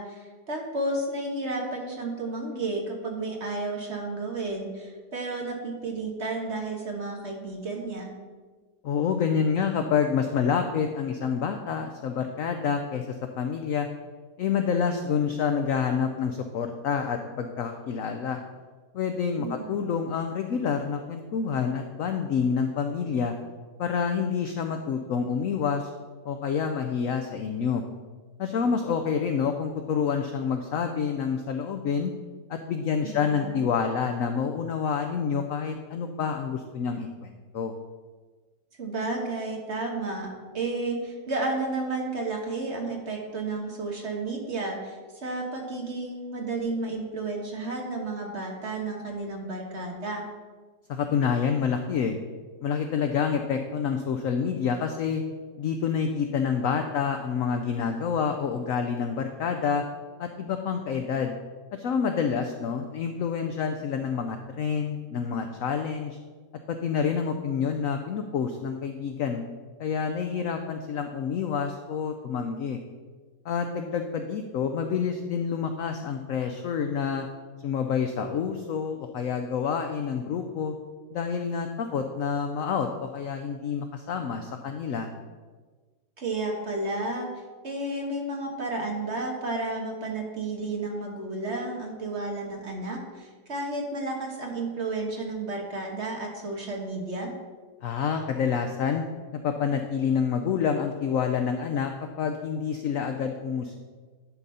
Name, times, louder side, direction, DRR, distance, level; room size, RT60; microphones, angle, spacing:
voice 1, 0.0-8.1 19.4-19.7 33.0-33.6 38.8-50.2 86.2-87.3 87.6-97.3, right 2 dB, 40° right, 1 dB, 1.3 m, -32 dB
voice 2, 8.8-13.9 14.4-18.4 18.9-23.3 23.8-25.9 26.2-27.8 28.4-32.1 32.5-37.7 50.9-52.2 52.6-55.2 55.6-59.8 60.2-61.3 61.7-66.2 66.7-69.4 69.8-72.8 73.4-77.3 77.6-80.7 81.1-85.1 97.8-99.0 99.4-101.9 102.2-103.8, left 6 dB, 75° left, 6 dB, 0.7 m, -28 dB
11.0 x 4.0 x 5.5 m, 1.4 s
omnidirectional pair, 2.0 m